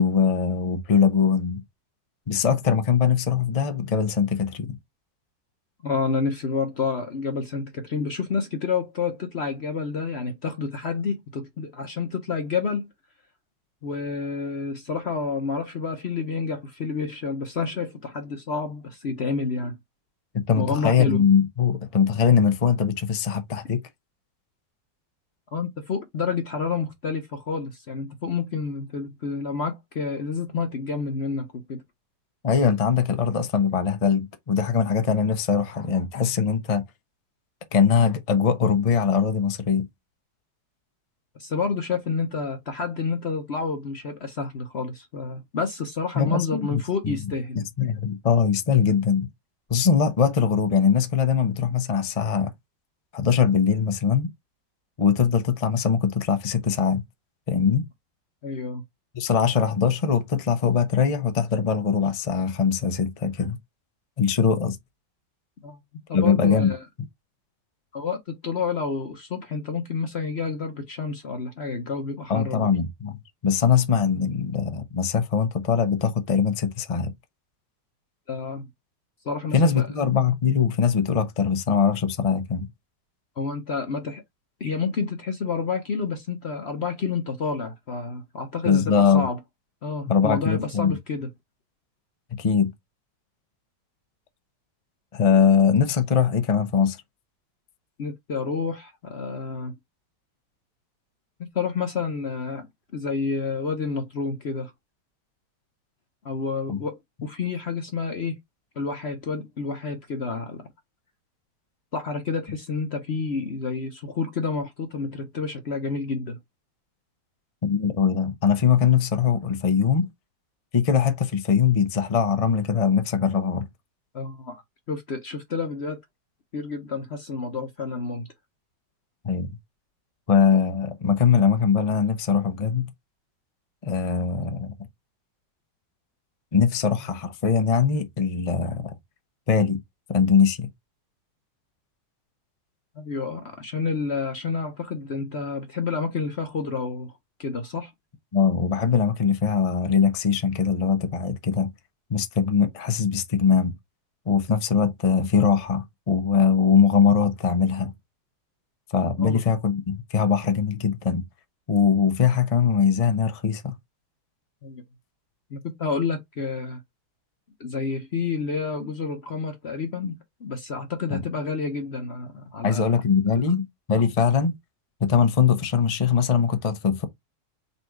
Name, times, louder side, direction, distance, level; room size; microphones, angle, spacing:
voice 1, 0.0-1.6 2.3-4.8 20.3-23.8 32.4-36.8 37.7-39.9 46.2-47.2 47.6-49.3 49.7-52.5 53.1-54.3 55.0-57.0 57.5-57.9 59.2-63.6 64.2-64.8 66.1-66.7 72.3-77.1 79.5-82.7 88.6-89.3 90.1-91.0 92.3-92.7 95.1-97.0 106.7-106.8 117.6-120.1 120.7-123.7 129.2-129.5 130.3-132.9 133.8-134.7 136.5-138.9 139.5-139.8 140.1-140.7 148.3-151.7 152.1-153.7 154.3-157.9 158.9-161.2 161.7-163.8 171.1-171.2 172.6-174.5 175.0-177.1, left 7 dB, 75° left, 0.3 m, -21 dB
voice 2, 5.8-12.9 13.8-19.8 20.5-21.3 25.5-31.8 41.3-47.6 58.4-58.8 65.6-65.8 66.1-66.8 67.9-72.7 78.3-78.7 79.2-79.9 83.4-84.2 84.6-89.4 89.8-91.3 98.0-99.8 101.5-102.7 102.9-104.7 106.2-108.4 108.8-110.7 111.9-116.4 124.1-124.6 124.9-126.0 126.5-128.3 143.0-147.1 147.4-147.9 159.2-159.4 164.6-164.8 165.5-166.8 167.6-173.0 173.3-173.4, left 5 dB, 50° left, 0.8 m, -29 dB
4.2 x 2.6 x 4.5 m
omnidirectional pair, 1.9 m